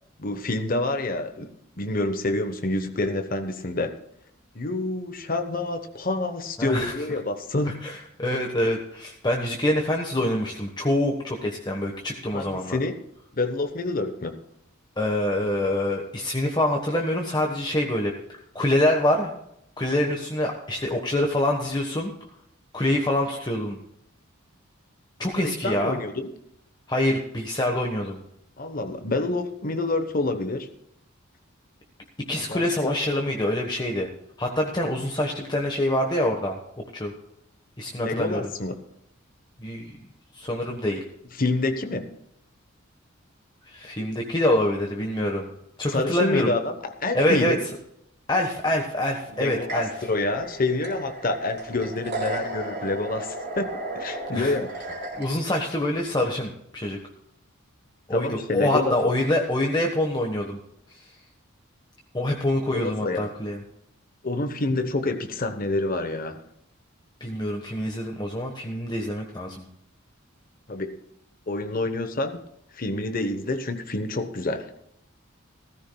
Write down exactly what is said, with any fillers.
Bu filmde var ya, bilmiyorum seviyor musun, Yüzüklerin Efendisi'nde. You shall not pass diyor, vuruyor ya bastın. Evet, evet. Ben Yüzüklerin Efendisi'de oynamıştım. Çok çok eskiden, böyle küçüktüm o zamanlar. Hangisini? Battle of Middle-earth mü? Ee, ismini falan hatırlamıyorum. Sadece şey, böyle kuleler var. Kulelerin üstüne işte okçuları falan diziyorsun. Kuleyi falan tutuyordun. Çok eski Bilgisayar mı ya. oynuyordun? Hayır, bilgisayarda oynuyordum. Allah Allah. Battle of Middle-earth olabilir. İkiz Kule Başka? Savaşları mıydı? Öyle bir şeydi. Hatta bir tane uzun saçlı bir tane şey vardı ya orada. Okçu. İsmini Legolas hatırlamıyorum. mı? Bir, sanırım değil. Filmdeki mi? Filmdeki de olabilir, bilmiyorum. Çok Sarışın mıydı hatırlamıyorum. adam? Elf Evet, evet. miydi? Elf, elf, elf. Evet, Legolas'tır elf. o ya. Şey diyor ya, hatta elf gözlerin neler görür Legolas. Diyor ya. Uzun saçlı, böyle sarışın bir çocuk. Tamam Oydu. işte O hatta Legolas. oyunda, oyunda hep onunla oynuyordum. O hep onu koyuyordum Legolas'a ya. hatta kuleye. Onun filmde çok epik sahneleri var ya. Bilmiyorum, filmini izledim. O zaman filmini de izlemek lazım. Tabii oyununu oynuyorsan filmini de izle, çünkü filmi çok güzel.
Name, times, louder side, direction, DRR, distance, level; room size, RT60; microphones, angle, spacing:
voice 1, 0.2-1.5 1.8-3.9 4.5-7.8 12.3-12.9 13.3-14.4 25.4-26.3 28.6-30.7 32.4-33.0 38.0-38.8 41.4-42.1 45.9-47.6 49.4-54.7 58.1-59.1 62.7-63.3 64.2-66.4 70.7-70.9 71.5-72.4 72.7-74.7, left 2 dB, 40° left, 8 dB, 1.0 m, -27 dB
voice 2, 6.6-6.9 7.8-12.8 15.0-18.1 18.5-19.3 19.8-22.1 22.7-23.8 25.2-26.0 26.9-28.2 32.3-34.1 34.4-36.6 36.9-37.1 37.8-38.4 39.6-39.9 40.3-41.0 43.7-45.5 45.8-46.5 47.1-47.5 48.3-49.9 54.3-54.5 55.2-57.0 58.1-60.6 62.1-63.6 67.2-69.7, left 1 dB, 20° left, 1 dB, 1.2 m, -25 dB
sound 1, 49.3-55.3, right 1 dB, 50° right, 3.8 m, -35 dB
16.5 x 14.5 x 2.3 m, 0.76 s
head